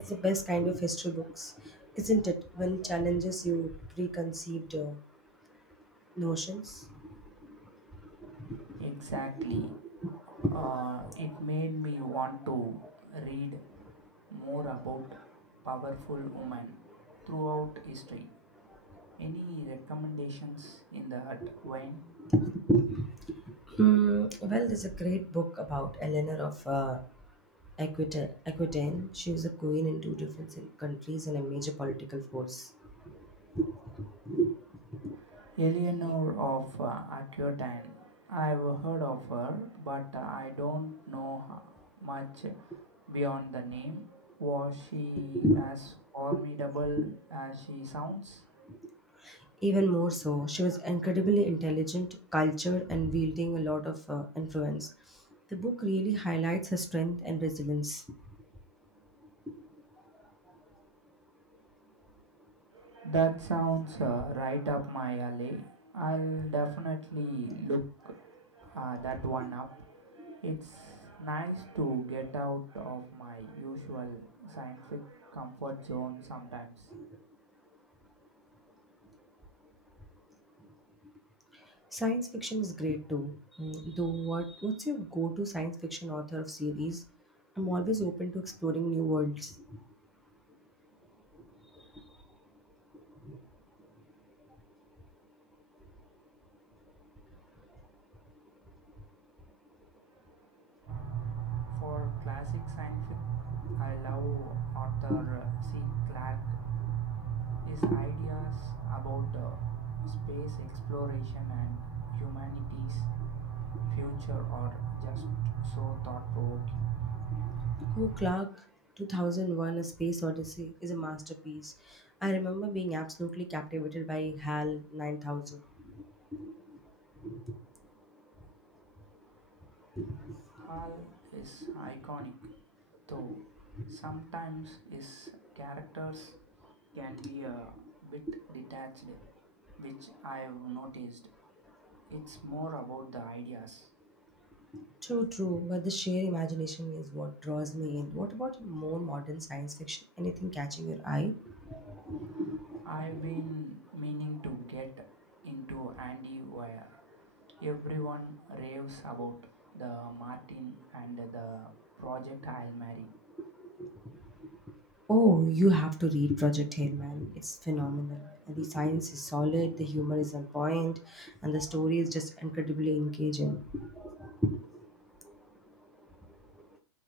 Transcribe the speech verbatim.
It's the best kind of history books, isn't it? When challenges you preconceived uh, notions. Exactly. Uh, it made me want to read more about powerful women throughout history. Any recommendations in that vein? Mm, well, there's a great book about Eleanor of uh, Aquita- Aquitaine. She was a queen in two different cin- countries and a major political force. Eleanor of uh, Aquitaine. I've heard of her, but I don't know ho- much beyond the name. Was she as formidable as she sounds? Even more so, she was incredibly intelligent, cultured, and wielding a lot of uh, influence. The book really highlights her strength and resilience. That sounds uh, right up my alley. I'll definitely look uh, that one up. It's nice to get out of my usual scientific comfort zone sometimes. Science fiction is great too. Mm, Though, what what's your go-to science fiction author of series? I'm always open to exploring new worlds. For classic scientific, I love Arthur C. Clarke. His ideas about uh, space exploration and humanity's future are just so thought provoking. Oh, Clark, two thousand one: A Space Odyssey is a masterpiece. I remember being absolutely captivated by HAL nine thousand. Hal is iconic, though sometimes his characters can be a bit detached, which I've noticed. It's more about the ideas. True, true, but the sheer imagination is what draws me in. What about more modern science fiction? Anything catching your eye? I've been meaning to get into Andy Weir. Everyone raves about the Martin and the Project Hail Mary. Oh, you have to read Project Hail Mary. It's phenomenal. The science is solid, the humor is on point, and the story is just incredibly engaging.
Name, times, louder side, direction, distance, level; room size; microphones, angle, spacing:
voice 1, 0.0-1.5 1.9-3.7 4.0-5.0 6.2-6.7 9.4-9.7 10.0-10.1 10.4-10.8 11.0-11.1 12.1-12.2 21.4-21.5 22.2-22.4 22.7-23.0 23.8-27.0 27.8-28.3 28.6-32.6 33.6-33.7 34.3-34.5 35.0-35.1 45.4-45.6 49.6-52.1 52.3-54.9 55.5-58.0 76.9-77.0 81.9-83.3 83.6-85.7 86.0-87.0 87.6-89.5 105.1-105.2 118.0-118.5 119.0-121.6 122.2-125.4 126.4-126.5 127.2-127.4 130.0-130.1 145.1-151.3 152.1-152.6 153.1-153.3 163.8-163.9 165.1-167.3 167.7-173.6, right 1 dB, ahead, 0.5 m, -31 dB
voice 2, 8.5-9.7 10.5-13.9 14.3-15.2 15.6-18.4 19.2-22.1 35.1-45.8 46.1-48.7 62.7-76.9 101.7-103.4 103.7-106.6 107.6-109.6 110.1-113.0 113.9-115.2 115.6-116.9 130.6-132.5 133.1-133.4 133.9-136.3 136.9-139.2 139.8-141.2 142.1-143.9 152.3-152.4 152.9-155.1 155.4-157.0 157.6-161.7 162.0-163.1, right 2 dB, 85° right, 0.8 m, -37 dB
sound 1, 100.9-118.3, right 9 dB, 25° right, 0.9 m, -35 dB
3.3 x 2.7 x 3.1 m
hypercardioid pair, 115°, 15 cm